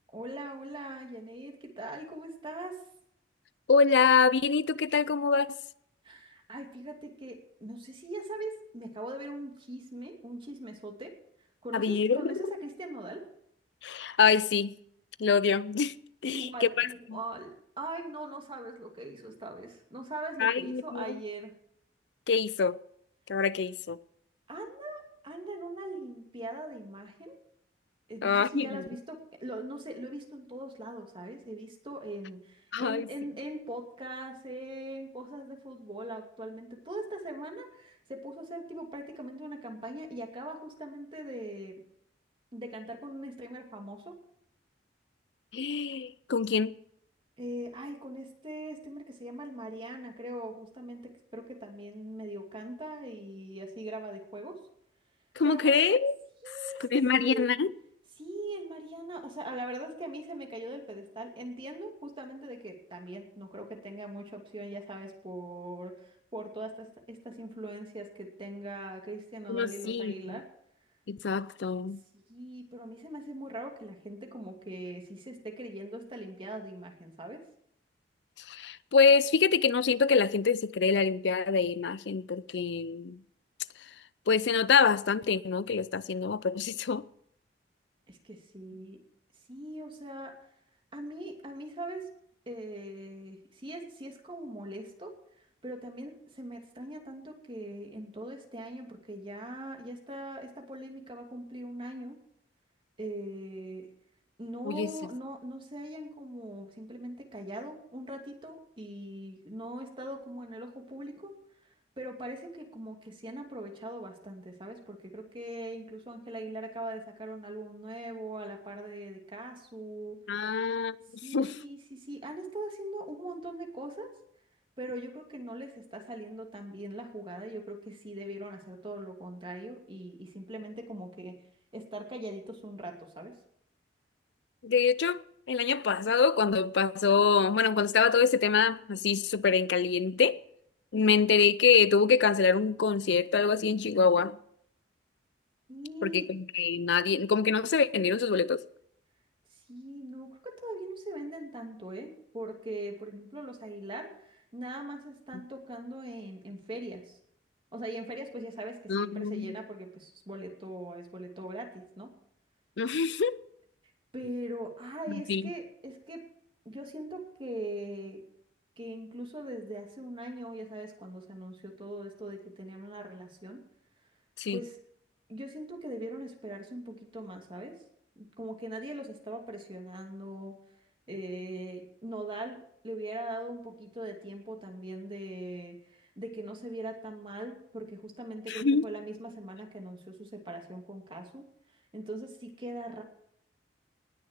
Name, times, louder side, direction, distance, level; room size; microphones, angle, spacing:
voice 1, 0.1-2.8 6.0-11.1 11.6-13.2 16.3-17.5 17.8-21.5 24.5-27.4 28.1-41.7 42.5-44.1 47.4-51.0 51.3-54.6 55.4-55.6 56.4-56.8 57.1-57.5 58.2-70.4 72.1-77.4 88.1-89.0 89.5-90.3 90.9-92.0 92.5-102.2 103.0-103.9 104.4-111.3 112.0-120.2 121.2-124.1 124.8-131.3 131.7-133.3 145.7-146.3 149.7-157.2 157.7-162.1 164.1-166.2 166.6-168.2 168.8-173.6 174.5-174.8 175.3-177.7 178.2-180.6 181.1-182.6 182.8-191.4 191.9-193.0, right 1 dB, 30° right, 2.6 m, -41 dB
voice 2, 3.7-5.6 11.7-12.4 13.8-14.8 15.2-15.9 16.2-17.2 20.4-21.2 22.3-22.8 23.3-24.0 28.2-28.8 32.7-33.1 45.5-46.8 55.4-56.2 56.8-57.7 69.5-70.4 71.1-72.0 78.5-83.2 84.3-87.0 104.6-104.9 120.3-121.0 121.3-121.5 134.6-140.4 140.9-144.4 146.0-148.6 158.9-159.5 162.8-163.4 165.1-165.5 174.4-174.6 188.5-188.9, left 5 dB, 80° left, 0.5 m, -25 dB
19.5 x 6.7 x 7.5 m
head